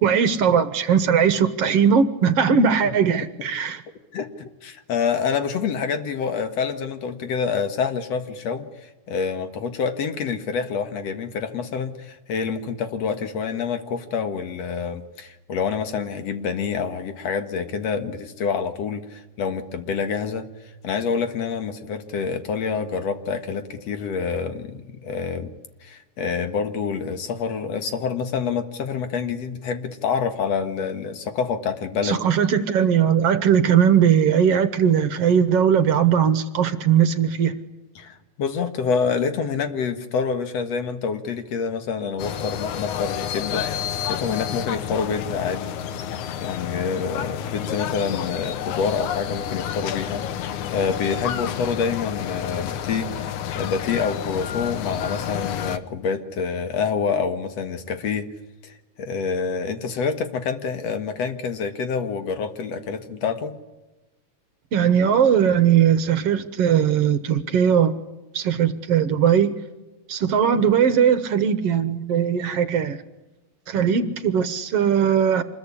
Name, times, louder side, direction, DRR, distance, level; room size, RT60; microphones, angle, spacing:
voice 1, 0.0-3.8 32.0-37.5 64.7-67.9 68.3-69.5 70.1-73.0 73.7-75.4, right 8 dB, 60° right, 12 dB, 2.1 m, -19 dB
voice 2, 4.1-20.5 20.8-25.5 25.8-32.2 38.0-45.7 46.4-58.3 58.6-63.6, left 6 dB, 65° left, 9 dB, 2.7 m, -27 dB
sound 1, 42.2-55.8, left 10 dB, 90° left, 2.6 m, -30 dB
26.5 x 21.5 x 10.0 m, 1.1 s
omnidirectional pair, 3.3 m